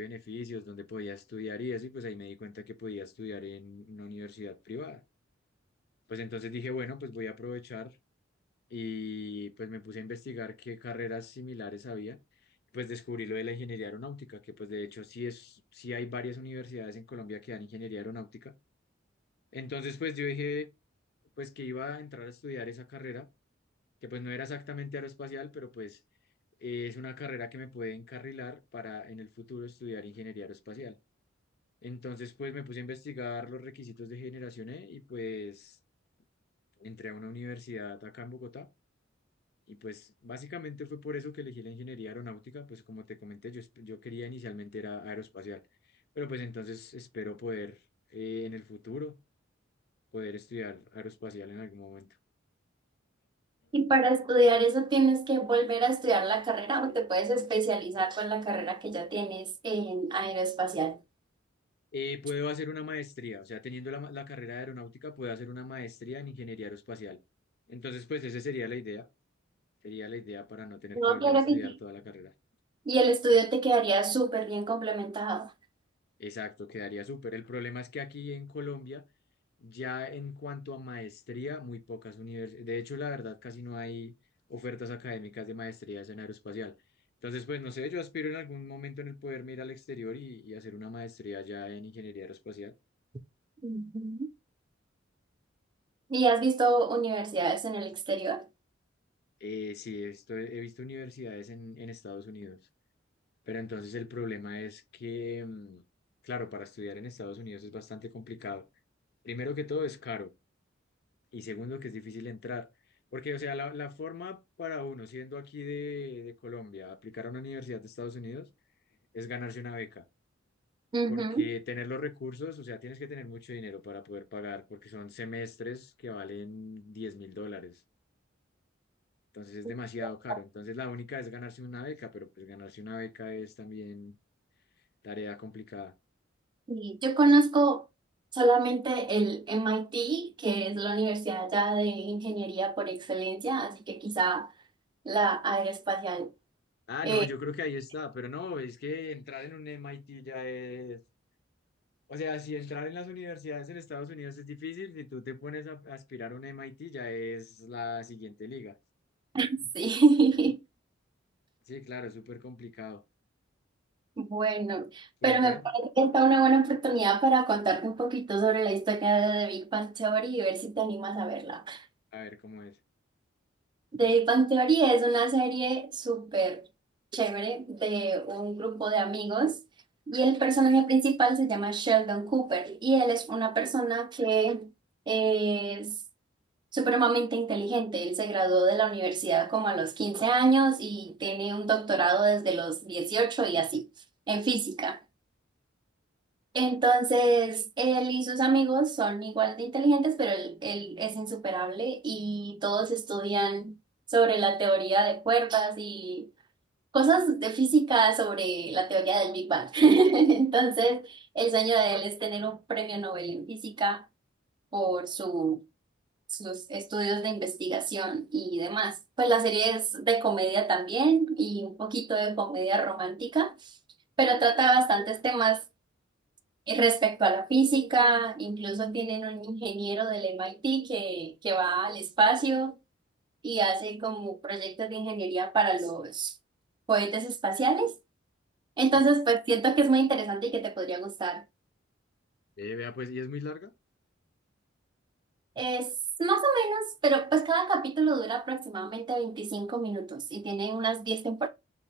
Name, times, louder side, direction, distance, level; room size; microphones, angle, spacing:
voice 1, 0.0-5.0 6.1-8.0 8.7-12.2 12.7-18.5 19.5-20.7 21.4-23.3 24.0-26.0 26.6-31.0 31.8-35.8 36.8-38.7 39.7-45.6 46.2-47.8 48.1-49.1 50.1-52.1 61.9-67.2 67.7-69.1 69.8-72.3 76.2-79.0 79.6-84.1 84.5-86.7 87.2-92.7 99.4-102.6 103.5-105.8 106.2-108.6 109.2-110.3 111.3-112.7 113.1-118.5 119.1-120.0 121.1-127.7 129.3-134.2 135.0-135.9 146.9-151.0 152.1-158.8 161.7-163.0 165.2-165.7 172.1-172.8 242.6-243.7, left 4 dB, 55° left, 0.5 m, -39 dB
voice 2, 53.7-61.0 71.0-71.7 72.9-75.5 93.6-94.2 96.1-98.5 120.9-121.5 130.3-130.4 136.7-137.8 138.3-144.5 145.1-146.3 147.0-147.3 159.3-160.6 164.2-171.8 173.9-176.6 177.1-179.6 180.1-184.7 185.1-186.0 186.7-193.9 194.3-195.0 196.5-203.7 204.1-206.3 206.9-214.0 214.7-215.6 216.3-223.5 224.2-225.6 226.7-232.7 233.4-236.3 236.9-237.9 238.8-241.4 245.6-251.5, right 4 dB, 25° right, 0.3 m, -26 dB
3.5 x 2.4 x 3.4 m
head